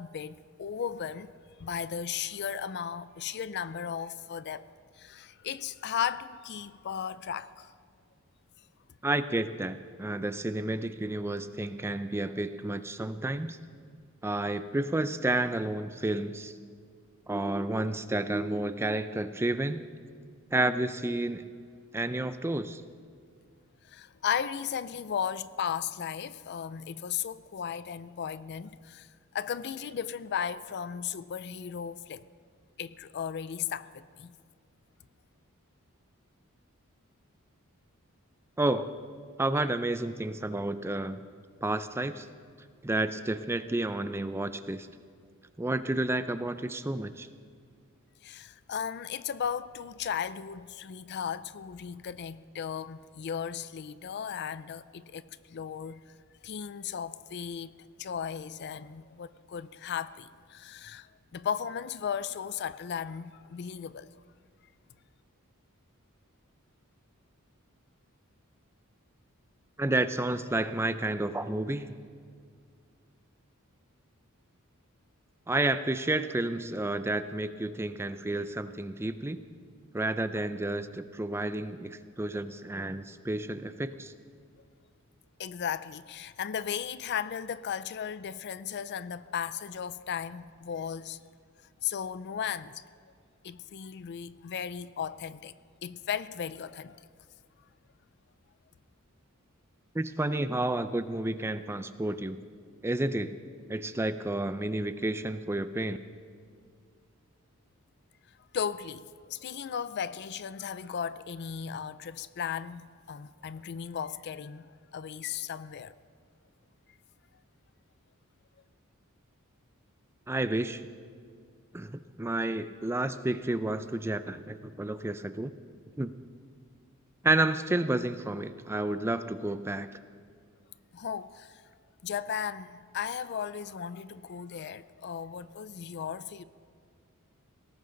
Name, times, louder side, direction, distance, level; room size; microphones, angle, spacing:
voice 1, 0.0-1.3 1.6-4.7 5.0-7.7 23.9-29.1 29.3-32.2 32.8-34.3 48.2-56.0 56.4-64.1 85.4-91.2 91.8-92.8 93.4-95.5 95.8-97.0 108.5-115.9 130.9-131.6 132.0-136.4, left 8 dB, 50° left, 0.4 m, -36 dB
voice 2, 9.0-13.6 14.2-16.5 17.3-19.8 20.5-21.5 21.9-22.8 38.6-38.9 39.4-41.2 41.6-42.3 42.8-44.9 45.6-47.3 69.8-72.0 75.5-79.4 79.9-84.1 99.9-102.4 102.8-103.4 103.7-106.0 120.3-120.9 121.7-125.5 126.0-126.1 127.2-129.9, right 2 dB, 10° right, 0.4 m, -30 dB
19.5 x 17.5 x 3.9 m
head